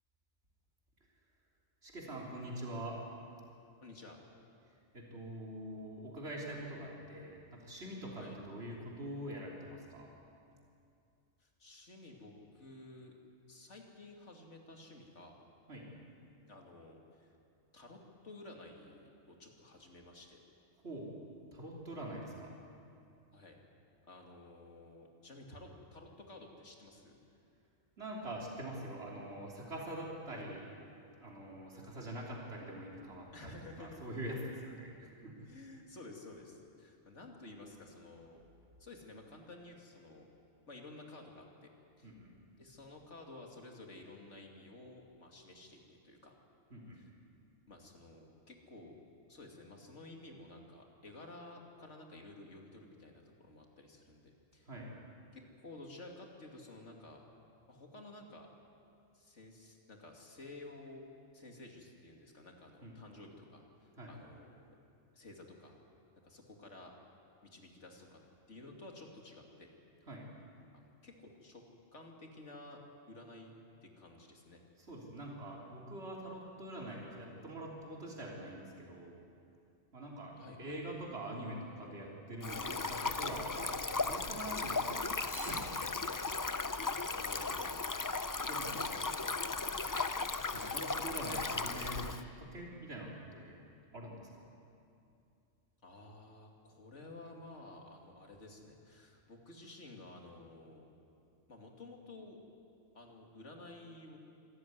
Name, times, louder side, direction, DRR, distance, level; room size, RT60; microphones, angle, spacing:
voice 1, 1.8-3.0 4.9-10.1 15.7-15.9 20.8-21.1 21.5-22.5 28.0-30.7 31.2-35.5 42.0-42.3 46.7-47.0 54.7-55.0 62.8-62.9 64.0-64.1 70.1-70.3 74.9-79.2 79.9-85.8 88.5-89.0 90.4-93.6 93.9-94.5, right 1 dB, 60° right, -2 dB, 3.6 m, -44 dB
voice 2, 3.8-4.2 8.2-8.4 11.4-13.1 13.5-15.4 16.5-17.3 17.7-20.4 23.3-23.6 24.1-27.2 33.3-34.0 35.4-38.4 38.8-40.3 40.7-41.7 42.0-42.1 42.5-46.4 46.9-47.1 47.7-48.9 49.3-54.7 55.3-57.2 57.7-58.5 59.1-61.0 61.3-64.8 65.1-65.7 66.2-66.9 67.4-68.2 68.5-69.8 70.7-71.6 71.9-72.8 73.1-73.5 73.8-74.6 80.4-80.8 87.1-88.1 95.8-100.8 101.5-102.4 102.9-104.2, left 2 dB, 75° left, 1 dB, 2.9 m, -53 dB
Stream, 82.4-92.2, left 3 dB, 30° left, 0.4 m, -36 dB
sound 1, 85.0-86.9, right 2 dB, 80° right, 3.3 m, -50 dB
26.0 x 14.0 x 9.6 m, 2.6 s
omnidirectional pair, 1.2 m